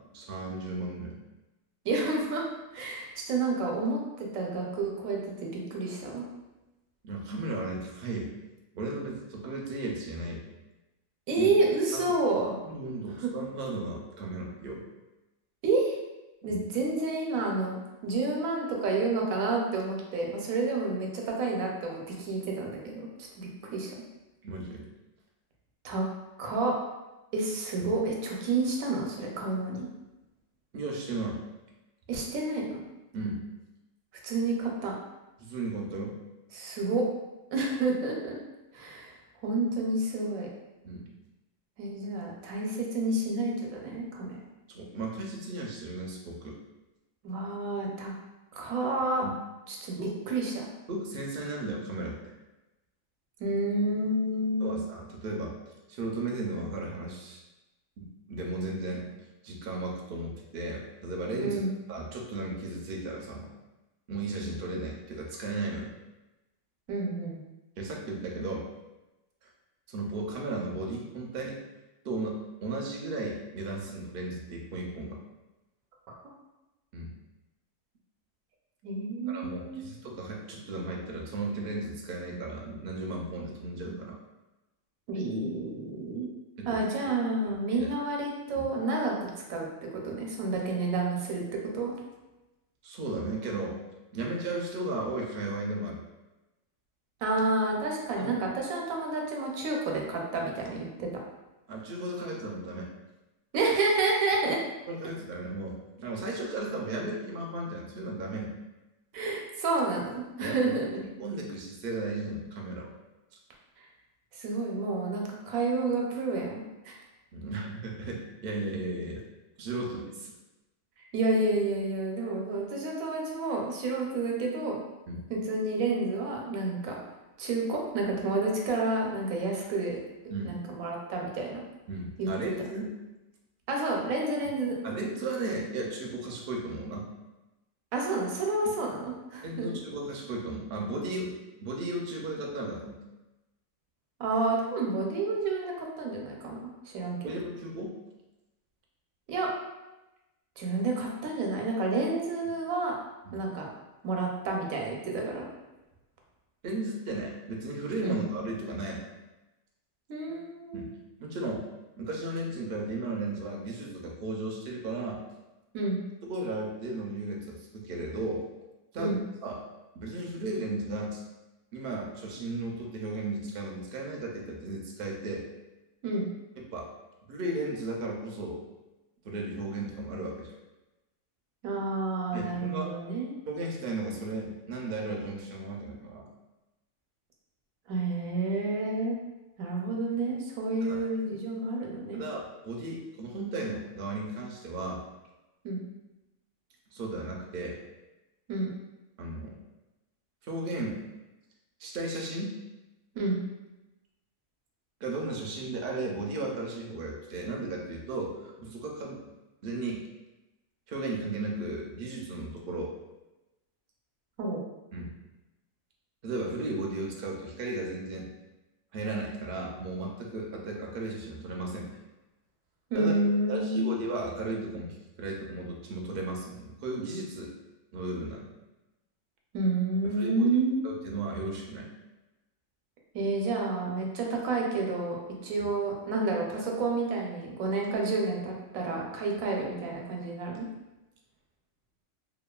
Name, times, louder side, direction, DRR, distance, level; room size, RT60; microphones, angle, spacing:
voice 1, 0.1-1.2 7.0-8.3 8.7-10.5 11.4-11.5 11.9-12.0 12.6-14.9 16.5-16.6 24.4-24.9 27.8-27.9 30.7-31.4 33.1-33.4 35.4-36.2 40.8-41.1 44.7-46.6 49.2-49.3 49.9-50.3 50.9-52.2 54.6-55.5 55.9-57.4 58.0-59.1 59.4-61.6 61.9-63.5 64.1-65.9 67.8-68.7 69.9-71.6 72.0-75.2 76.9-77.1 79.3-84.2 86.6-87.1 87.7-87.9 88.5-88.7 92.8-93.8 94.1-96.0 98.1-98.5 101.7-102.9 104.9-108.5 110.4-112.9 117.3-119.2 119.6-120.3 125.1-125.3 130.3-130.5 131.9-132.9 134.8-137.1 139.4-143.0 147.2-148.0 153.2-153.4 156.6-159.0 160.7-160.9 161.2-161.7 162.0-165.2 166.2-168.4 168.9-169.2 169.4-169.6 170.0-171.2 171.7-175.4 176.6-176.9 177.3-178.6 179.2-180.5 182.3-182.9 183.5-186.3 190.8-191.1 192.1-195.0 196.9-197.8 199.2-199.6 200.4-201.0 201.8-202.6 205.0-209.3 209.6-210.0 210.9-212.9 214.9-215.1 216.2-218.3 218.9-221.9 222.9-223.1 223.5-227.5 227.9-228.5 230.2-230.5 230.8-231.9 235.6-235.7, right 2 dB, 65° right, 0 dB, 0.5 m, -35 dB
voice 2, 1.8-2.4 2.7-6.2 11.3-12.6 13.2-13.3 15.6-16.0 16.4-23.9 25.8-26.0 26.4-26.7 27.3-29.9 32.1-32.8 34.2-35.0 36.5-37.1 37.5-38.4 38.7-39.1 39.4-40.5 41.8-44.4 47.2-48.1 48.5-49.2 49.8-50.0 50.3-50.7 53.4-54.7 61.4-61.7 66.9-67.4 78.8-79.8 85.1-86.3 86.7-91.4 91.7-91.9 97.2-101.1 103.5-104.6 109.1-110.9 113.8-113.9 114.3-117.0 121.1-124.8 125.3-127.0 127.4-130.0 130.4-131.6 132.2-132.3 133.7-134.7 137.9-139.7 144.2-147.4 149.3-149.5 150.6-152.9 153.3-153.7 154.0-155.5 158.0-158.2 160.1-160.9 165.7-166.0 169.0-169.2 176.0-176.3 181.6-183.4 187.9-189.2 189.6-192.2 195.6-195.8 198.5-198.7 203.1-203.4 214.4-214.6 222.9-223.9 229.5-230.8 233.1-235.2 235.4-240.7, right 3 dB, 85° right, 0 dB, 1.0 m, -30 dB
2.8 x 2.3 x 2.2 m, 1.0 s
omnidirectional pair, 1.4 m